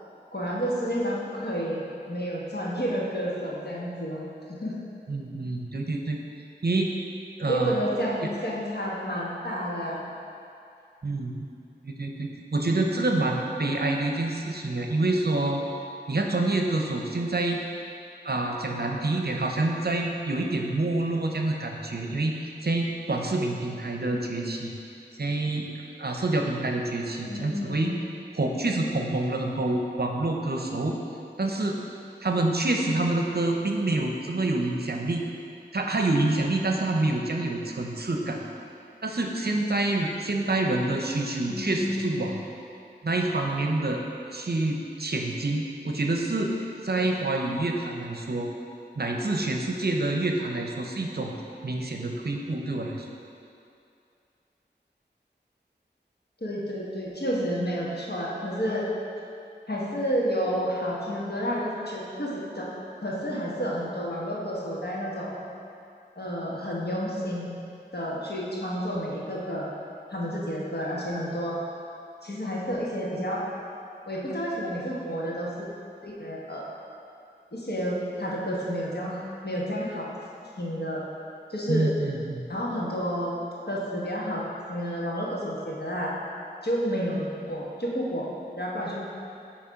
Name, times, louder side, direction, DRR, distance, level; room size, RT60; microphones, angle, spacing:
voice 1, 0.3-1.8 2.1-4.2 4.5-4.7 7.5-10.1 27.3-28.1 41.5-42.2 56.4-58.9 59.7-62.7 63.0-65.4 66.2-67.6 67.9-69.7 70.1-71.6 72.2-73.4 74.1-75.7 76.0-76.7 77.5-80.1 80.6-81.0 81.5-81.9 82.5-83.4 83.6-84.4 84.7-86.1 86.6-88.3 88.6-89.0, equal, 60° left, -5 dB, 1.2 m, -30 dB
voice 2, 5.1-6.2 6.6-6.9 7.4-7.7 8.2-8.3 11.0-11.5 11.8-15.6 16.1-17.6 18.2-22.3 22.6-24.8 25.2-25.7 26.0-27.9 28.3-31.0 31.4-31.8 32.2-35.3 35.7-38.4 39.0-42.3 43.0-44.0 44.3-46.5 46.8-48.5 49.0-51.4 51.6-53.1 81.7-82.5, right 2 dB, 60° right, 1 dB, 0.7 m, -27 dB
8.3 x 3.1 x 5.1 m, 2.5 s
wide cardioid pair, 40°, 19 cm